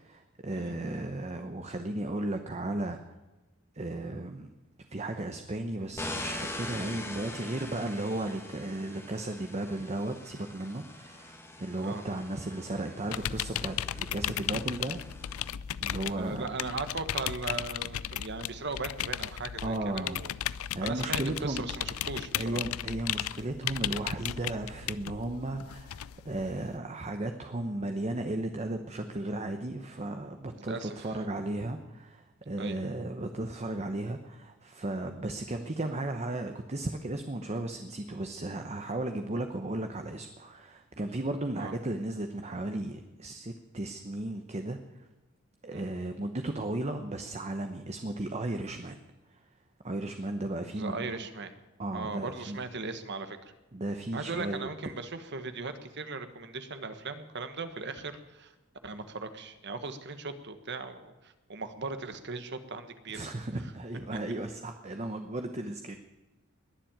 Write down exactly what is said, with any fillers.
آه وخليني اقول لك على آه في حاجة اسباني بس مش فاكرها ايه دلوقتي، غير بقى اللي هو لكاسا دي بابل دوت، سيبك منه، اللي هو بتاع الناس اللي سرقت. عارف القصة بتاعت لكاسا دي بابل ده اللي هو لا انا عارفه بتاع يعني بيسرقوا بنك باين او حاجه زي كده. انا سمعت القصه بس ما شفتوش. هي هي مشكلتهم الوحيده في ان هم آه حاجاتهم مليانه قله ادب بشكل غير عادي، فبطلت اتفرج عليها. آه بطلت اتفرج عليها فبس كان في كام حاجه الحقيقه كنت لسه فاكر اسمه من شويه بس نسيته، بس هحاول اجيبه لك وبقول لك على اسمه. كان في برضو من الحاجات اللي نزلت من حوالي ست سنين كده، آه مدته طويله بس عالمي، اسمه دي ايرش مان. ايرش مان ده بقى فيه ذا ايرش مان. اه برضه سمعت الاسم على فكره. ده فيه عايز اقول لك انا ممكن بشوف فيديوهات كتير للريكومنديشن لافلام والكلام ده، وفي الاخر انا ما اتفرجش، يعني باخد سكرين شوت وبتاع، ومقبره السكرين شوت عندي كبيره. ايوه ايوه صح، ده مقبره السكرين.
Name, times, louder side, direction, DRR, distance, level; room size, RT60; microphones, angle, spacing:
voice 1, 0.0-3.0 3.7-4.5 4.9-15.0 15.8-16.5 19.6-20.2 20.7-21.6 22.4-44.8 45.6-49.0 49.8-51.1 51.8-52.6 53.7-54.7 63.1-66.0, right 1 dB, 30° right, 6 dB, 0.9 m, -35 dB
sound 1, 6.0-15.5, left 1 dB, 15° left, 1.9 m, -43 dB
sound 2, 13.1-26.8, left 11 dB, 80° left, 0.4 m, -35 dB
voice 2, 16.1-22.6 30.6-31.2 32.6-32.9 41.5-41.7 45.7-45.9 50.7-51.5 51.9-53.5 54.1-58.5 58.8-63.2 63.5-63.7, right 3 dB, 55° right, 9 dB, 1.3 m, -38 dB
20.5 x 7.6 x 8.9 m, 1.1 s
head